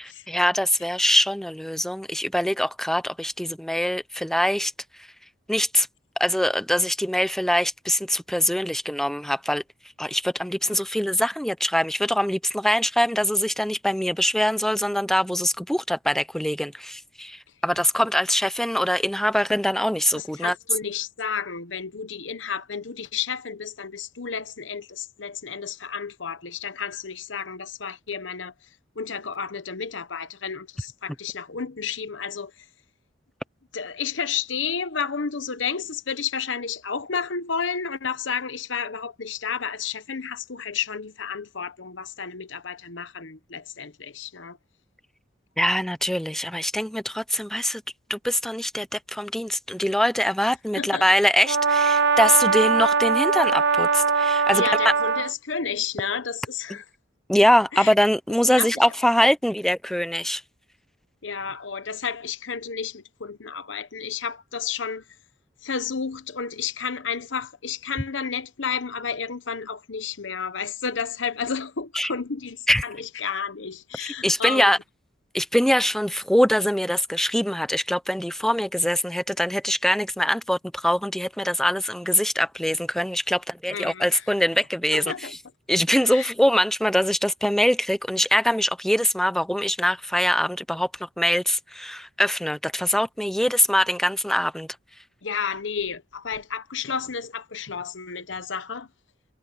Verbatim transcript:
Ja, das wäre schon 'ne Lösung. Ich überlege auch grad, ob ich diese Mail vielleicht nicht z also, dass ich die Mail vielleicht bisschen zu persönlich genommen habe, weil, oh, ich würde am liebsten so viele Sachen jetzt schreiben. Ich würde auch am liebsten reinschreiben, dass sie sich dann nicht bei mir beschweren soll, sondern da, wo sie's gebucht hat bei der Kollegin. Aber das kommt als Chefin oder Inhaberin dann auch nicht so Das gut, ne? kannst du nicht sagen. Wenn du die Inhab wenn du die Chefin bist, dann bist du letzten Endes letzten Endes verantwortlich. Dann kannst du nicht sagen: „Das war hier meine untergeordnete Mitarbeiterin“ und das praktisch nach unten schieben. Also, d ich verstehe, warum du so denkst. Das würde ich wahrscheinlich auch machen wollen und auch sagen: „Ich war überhaupt nicht da“, aber als Chefin hast du halt schon die Verantwortung, was deine Mitarbeiter machen letztendlich, ne? Ja, natürlich, aber ich denke mir trotzdem, weißt du, d du bist doch nicht der Depp vom Dienst und die Leute erwarten mittlerweile echt, dass du denen noch den Hintern abputzt. Also, Ja, bei der ma Kunde ist König, ne? Das ist Ja, aber dann muss er ja. sich auch verhalten wie der König. Ja, oh, deshalb, ich könnte nicht mit Kunden arbeiten. Ich habe das schon versucht und ich kann einfach, ich kann dann nett bleiben, aber irgendwann auch nicht mehr, weißt du? Deshalb, also Kundendienst kann ich gar nicht. Ich bin ja Ähm, ich bin ja schon froh, dass sie mir das geschrieben hat. Ich glaube, wenn die vor mir gesessen hätte, dann hätte ich gar nix mehr antworten brauchen. Die hätte mir das alles im Gesicht ablesen können. Ich glaube, dann wäre die auch mhm. als Kundin weg gewesen. Ich bin so froh manchmal, dass ich das per Mail kriege und ich ärgere mich auch jedes Mal, warum ich nach Feierabend überhaupt noch Mails öffne. Das versaut mir jedes Mal den ganzen Abend. Ja, nee, Arbeit abgeschlossen ist abgeschlossen mit der Sache.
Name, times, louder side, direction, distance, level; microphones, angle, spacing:
voice 1, 0.0-4.7 5.5-5.9 6.2-9.6 10.0-20.5 45.6-47.8 48.1-54.6 57.3-60.4 72.0-72.1 72.7-72.8 74.2-74.8 75.3-85.0 85.7-94.7, equal, ahead, 0.7 m, -23 dB
voice 2, 20.1-28.5 29.0-32.5 33.7-44.6 50.8-51.1 54.5-56.8 57.7-57.9 58.5-58.9 61.2-65.0 65.6-74.7 83.7-84.2 84.9-85.4 86.0-86.3 95.2-98.9, left 6 dB, 75° left, 1.0 m, -31 dB
Brass instrument, 51.4-55.3, right 5 dB, 65° right, 0.7 m, -21 dB
head